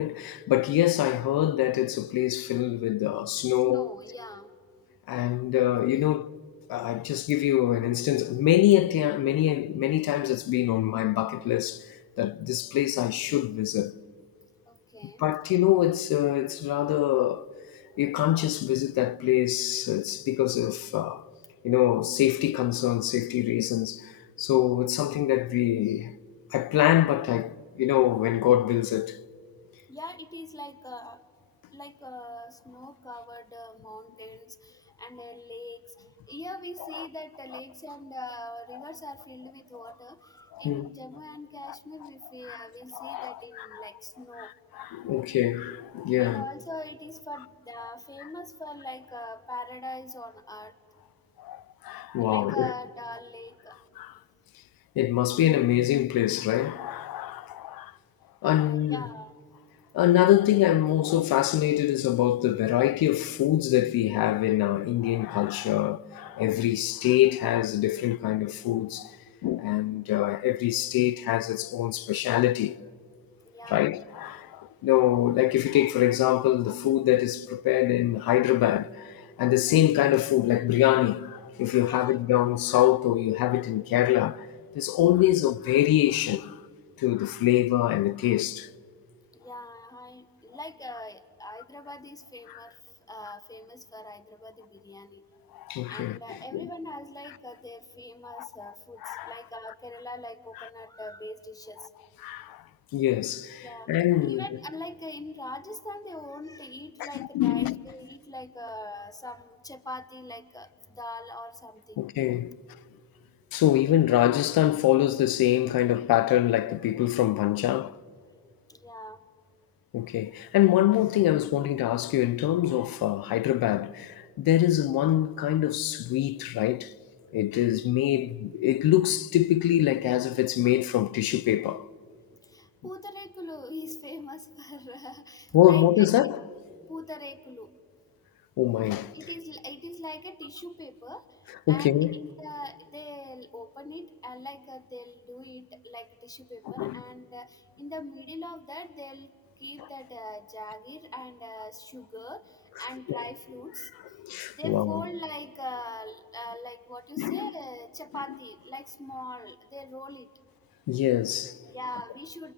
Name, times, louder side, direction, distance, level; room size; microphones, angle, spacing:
voice 1, 0.0-3.9 5.1-6.3 6.7-11.9 12.2-13.9 15.2-17.5 18.0-21.3 21.6-24.1 24.4-26.1 26.5-29.2 40.5-40.9 42.5-42.6 42.9-43.7 44.4-44.5 44.8-46.5 51.4-52.7 54.0-54.1 55.0-57.9 58.4-59.0 59.9-69.2 69.4-72.8 73.7-84.5 84.7-86.6 87.0-88.7 95.5-96.7 98.3-98.5 99.0-99.3 102.2-102.6 102.9-104.4 107.0-107.8 112.0-112.6 113.5-117.9 119.9-126.9 127.3-131.9 135.5-136.4 138.6-139.2 141.7-142.2 146.8-147.0 153.1-153.2 154.2-155.1 157.2-157.5 160.9-161.6, left 14 dB, 75° left, 0.7 m, -24 dB
voice 2, 3.5-4.5 5.9-6.0 14.7-15.3 29.9-31.2 31.7-44.5 46.2-50.7 52.2-53.8 58.4-59.3 73.4-74.0 81.7-82.3 89.3-95.2 95.9-101.9 103.6-112.1 117.0-117.1 118.4-119.2 132.4-136.3 136.9-137.7 138.8-149.3 149.6-153.9 154.5-160.3 161.7-162.5, left 2 dB, 10° left, 1.3 m, -42 dB
27.5 x 24.5 x 8.1 m
cardioid pair, 105°, 35 cm